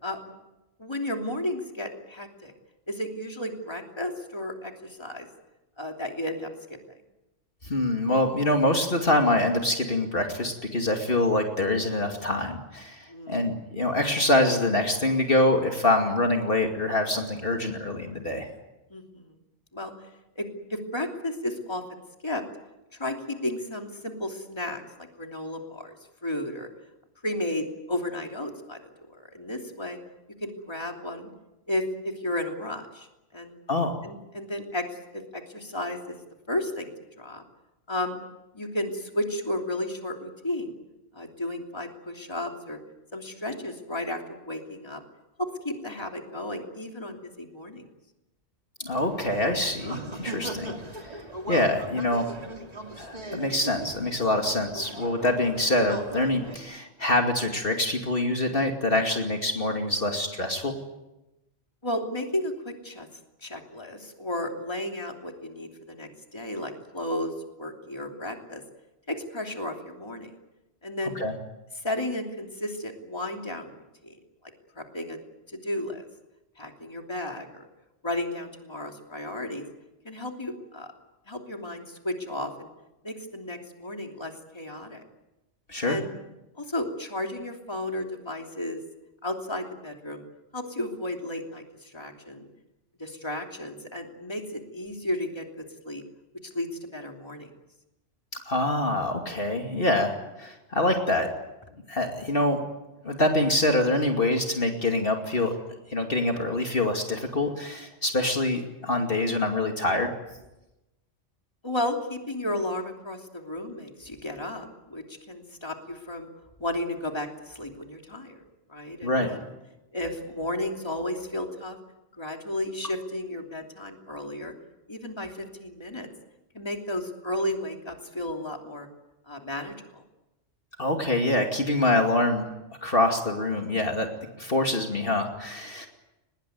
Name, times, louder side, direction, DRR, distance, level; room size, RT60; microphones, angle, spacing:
voice 1, 0.0-0.3 0.8-2.5 2.9-5.3 5.8-6.5 13.1-13.5 18.9-19.3 19.7-19.9 20.4-21.8 22.2-22.4 23.0-26.0 26.2-26.7 27.2-28.8 29.1-30.0 30.4-31.3 31.7-33.1 33.3-33.6 34.0-34.9 35.1-36.2 36.5-36.9 37.2-37.4 37.9-38.2 38.5-40.8 41.1-42.8 43.1-45.0 45.4-47.8 61.8-63.1 63.4-67.3 67.6-68.6 69.1-70.3 70.8-71.2 71.8-74.2 74.8-75.2 75.5-76.1 76.6-77.7 78.0-79.6 80.0-80.9 81.3-82.7 83.0-85.0 85.8-86.1 86.6-88.8 89.2-90.2 90.5-92.5 93.0-96.0 96.5-97.5 102.2-102.6 111.6-116.3 116.6-118.4 118.7-119.4 119.9-121.8 122.2-124.5 124.9-126.1 126.5-128.9 129.3-130.0, left 1 dB, 20° left, 3 dB, 3.1 m, -33 dB
voice 2, 7.6-18.5 33.7-33.9 48.8-50.8 51.0-51.1 51.5-52.4 52.9-60.7 71.1-71.3 85.7-86.0 98.5-101.3 101.9-102.6 103.0-105.5 105.9-110.1 119.0-119.3 130.8-132.4 132.8-134.1 134.4-135.9, left 1 dB, 50° left, 3 dB, 2.7 m, -25 dB
sound 1, 48.9-56.6, right 2 dB, 35° right, 2.6 m, -38 dB
23.5 x 21.0 x 9.4 m, 0.97 s
omnidirectional pair, 1.2 m